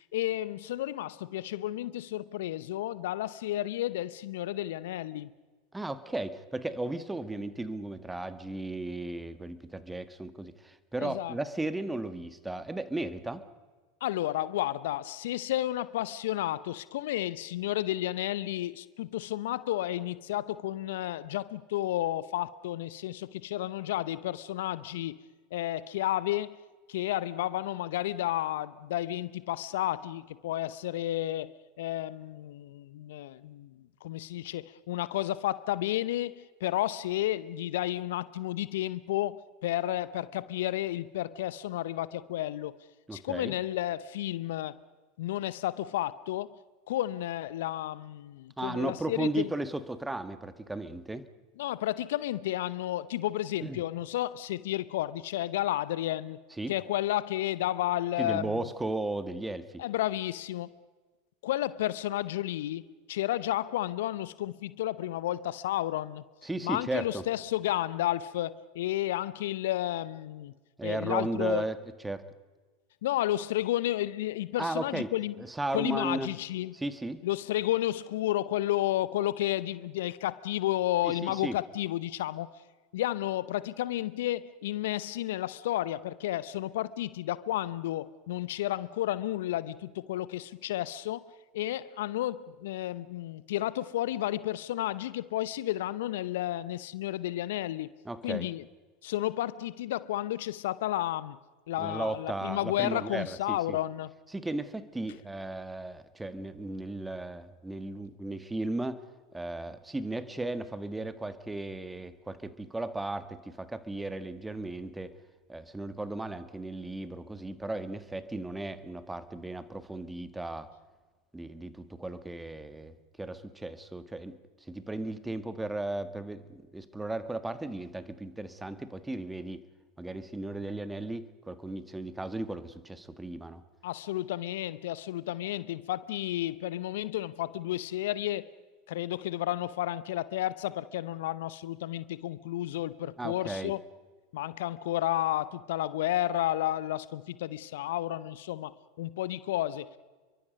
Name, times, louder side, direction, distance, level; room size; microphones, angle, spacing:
voice 1, 0.0-5.3 11.0-11.4 14.0-25.2 25.5-26.5 26.9-42.8 43.1-44.8 45.2-46.5 46.9-49.5 51.6-56.4 56.7-58.6 59.8-60.7 61.4-66.2 66.6-70.5 70.8-71.6 73.0-75.3 75.7-76.7 77.2-82.5 82.9-91.3 91.5-97.9 98.2-98.6 99.0-101.4 101.7-104.1 133.8-138.5 138.9-143.8 144.3-150.0, left 14 dB, 65° left, 0.7 m, -32 dB
voice 2, 5.7-13.4 43.1-43.5 48.6-51.2 53.6-53.8 56.6-56.7 58.2-59.8 66.4-67.2 70.8-71.8 72.0-72.2 74.6-75.1 75.4-76.4 76.7-77.2 81.0-81.6 98.1-98.5 101.8-103.8 104.3-109.0 109.3-115.1 115.5-120.7 121.3-124.4 124.7-129.6 130.0-133.6 143.2-143.7, right 2 dB, 10° right, 1.8 m, -35 dB
30.0 x 23.5 x 5.4 m
hypercardioid pair, 85°, 0 cm